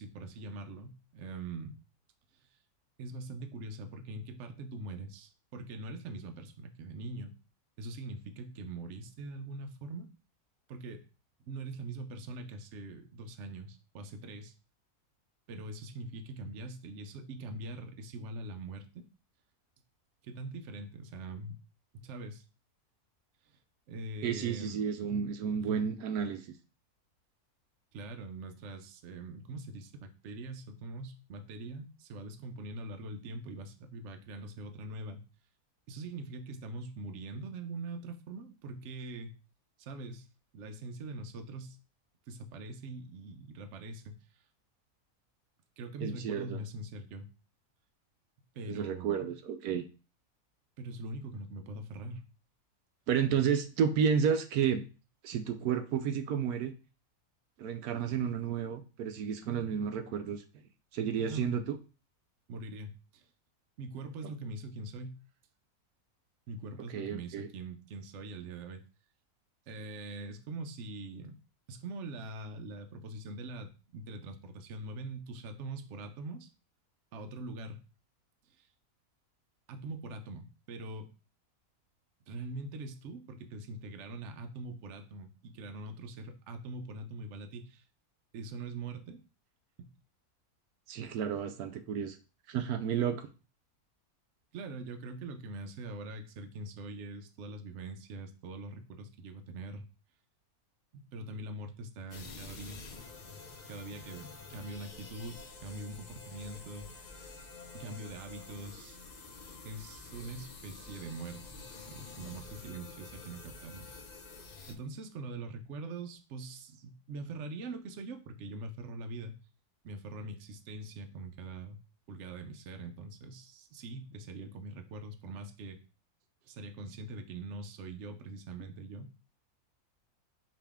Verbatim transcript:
si por así llamarlo, em, es bastante curiosa porque ¿en qué parte tú mueres? Porque no eres la misma persona que de niño. ¿Eso significa que moriste de alguna forma? Porque no eres la misma persona que hace dos años o hace tres, pero eso significa que cambiaste y eso y cambiar es igual a la muerte. ¿Qué tan diferente? O sea, ¿sabes? Eh, sí, sí, Eh, sí, es un, es un buen análisis. claro, nuestras, em, ¿cómo se dice? Bacterias, átomos, materia, se va descomponiendo a lo largo del tiempo y va, a- y va creándose otra nueva. ¿Eso significa que estamos muriendo de alguna otra forma? Porque, ¿sabes? La esencia de nosotros desaparece y, y reaparece. Creo que mis Es recuerdos me cierto, hacen ser yo, tus pero, recuerdos, ok. pero es lo único con lo que me puedo aferrar. Pero entonces tú piensas que si tu cuerpo físico muere, reencarnas en uno nuevo, pero sigues con los mismos recuerdos, ¿seguirías No, siendo tú? moriría. Mi cuerpo es lo que me hizo quien soy. Mi cuerpo Ok, es lo que me ok. hizo quien, quien soy al día de hoy. Eh, es como si... Es como la, la proposición de la teletransportación. Mueven tus átomos por átomos a otro lugar. Átomo por átomo. Pero ¿realmente eres tú? Porque te desintegraron a átomo por átomo y crearon otro ser átomo por átomo igual a ti. ¿Eso no es muerte? Sí, claro, bastante curioso. Mi loco. Claro, yo creo que lo que me hace ahora ser quien soy es todas las vivencias, todos los recuerdos que llego a tener, pero también la muerte está cada día. Cada día que cambio una actitud, cambio un comportamiento, cambio de hábitos, es una especie de muerte, ¿sabes? Una muerte silenciosa que no captamos. Entonces, con lo de los recuerdos, pues me aferraría a lo que soy yo, porque yo me aferro a la vida, me aferro a mi existencia con cada pulgada de mi ser. Entonces, sí, desearía con mis recuerdos, por más que estaría consciente de que no soy yo precisamente yo.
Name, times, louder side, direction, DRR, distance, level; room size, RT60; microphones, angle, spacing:
voice 1, 0.0-1.7 3.0-7.3 7.8-10.1 10.7-11.1 11.4-14.5 15.5-19.1 20.2-21.6 21.9-22.4 23.9-25.3 25.7-25.9 27.9-35.2 35.9-39.3 39.8-40.3 40.5-41.8 42.3-44.2 45.8-47.3 48.5-49.3 50.8-52.2 61.3-61.6 62.5-63.3 63.8-65.2 66.5-68.8 69.7-71.3 71.7-76.5 77.1-77.8 78.6-78.7 79.7-81.1 82.3-87.8 88.3-89.2 89.8-89.9 94.5-99.8 100.9-102.8 103.7-106.9 107.7-109.0 109.6-119.4 119.8-121.8 122.1-125.8 126.4-129.1, right 2 dB, 60° right, 6 dB, 0.9 m, -43 dB
voice 2, 24.2-26.4 46.0-46.6 48.7-49.8 53.1-54.8 55.2-56.7 57.6-60.4 60.9-61.6 66.9-67.5 90.9-92.2 92.5-93.3, right 7 dB, 85° right, 8 dB, 1.1 m, -31 dB
sound 1, 102.1-114.7, left 4 dB, 50° left, 0.5 m, -49 dB
4.9 x 2.9 x 3.4 m, 0.33 s
omnidirectional pair, 1.6 m